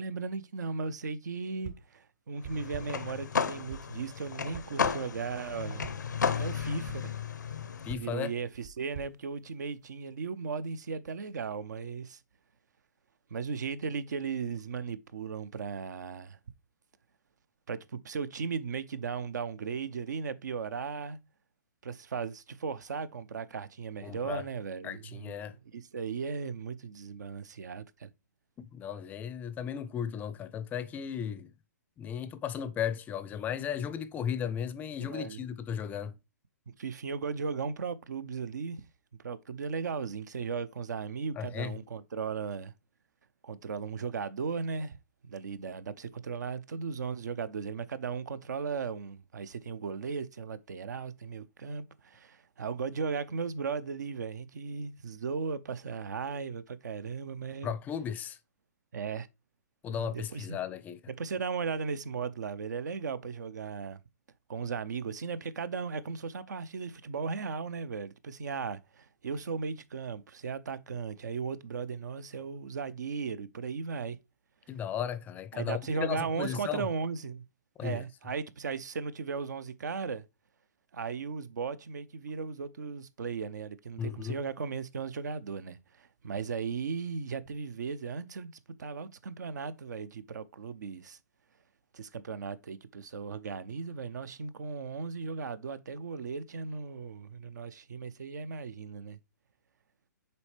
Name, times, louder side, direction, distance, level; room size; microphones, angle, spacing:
voice 1, 0.0-5.9 6.4-7.1 7.9-12.2 13.3-16.4 17.7-21.2 21.8-25.3 25.7-28.1 35.0-35.4 36.8-38.8 39.2-42.7 43.4-45.0 45.2-57.7 58.9-59.3 59.9-60.6 61.1-64.0 64.5-74.2 75.5-77.4 77.8-80.2 80.9-91.2 91.9-99.2, right 5 dB, 75° right, 0.6 m, -36 dB
sound 1, 1.6-2.0 2.4-3.1 3.7-4.1 4.5-5.2 5.8-6.1 6.6-7.1 7.9-10.0, right 7 dB, 55° right, 1.0 m, -47 dB
sound 2, 2.4-7.9, left 6 dB, 85° left, 0.6 m, -33 dB
voice 2, 7.8-8.3 24.0-24.4 24.8-25.5 28.6-31.5 32.0-36.1 41.4-41.8 57.6-58.4 59.8-61.0 74.7-76.9 77.8-78.0 84.0-84.4, left 8 dB, 15° left, 0.4 m, -35 dB
6.9 x 4.3 x 3.3 m
hypercardioid pair, 130°, 10 cm